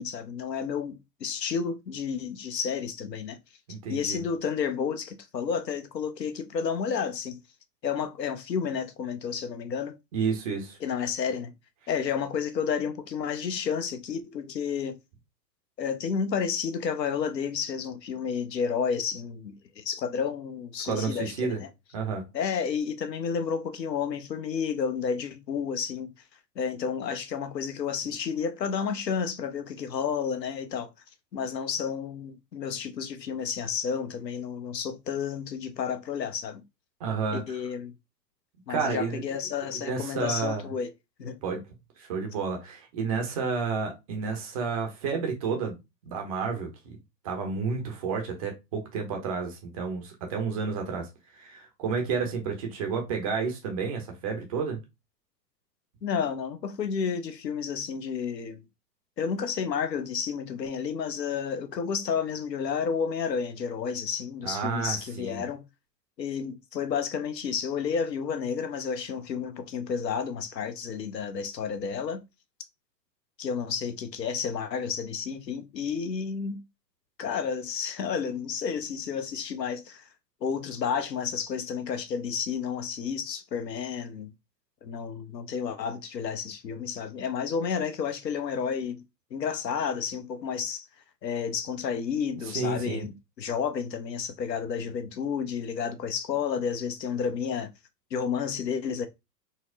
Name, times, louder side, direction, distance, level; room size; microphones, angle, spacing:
voice 1, 0.0-3.4 3.9-7.4 7.8-9.9 10.8-11.5 11.9-15.0 15.8-21.7 22.3-26.1 26.6-30.9 31.3-36.6 37.3-37.9 38.7-40.9 41.2-41.4 56.0-58.6 59.2-65.6 66.2-72.2 73.4-76.6 77.2-80.1 80.4-84.3 84.8-89.0 89.3-90.9 91.2-97.7 98.1-99.1, left 6 dB, 80° left, 0.7 m, -31 dB
voice 2, 3.7-4.2 10.1-10.8 20.8-21.6 21.9-22.2 37.0-37.4 38.7-39.2 39.7-40.7 41.4-41.6 42.0-45.8 46.1-46.7 47.2-54.8 64.4-65.4 92.4-93.1, right 5 dB, 25° right, 0.4 m, -31 dB
4.1 x 2.0 x 2.3 m
figure-of-eight pair, 105°, 50 cm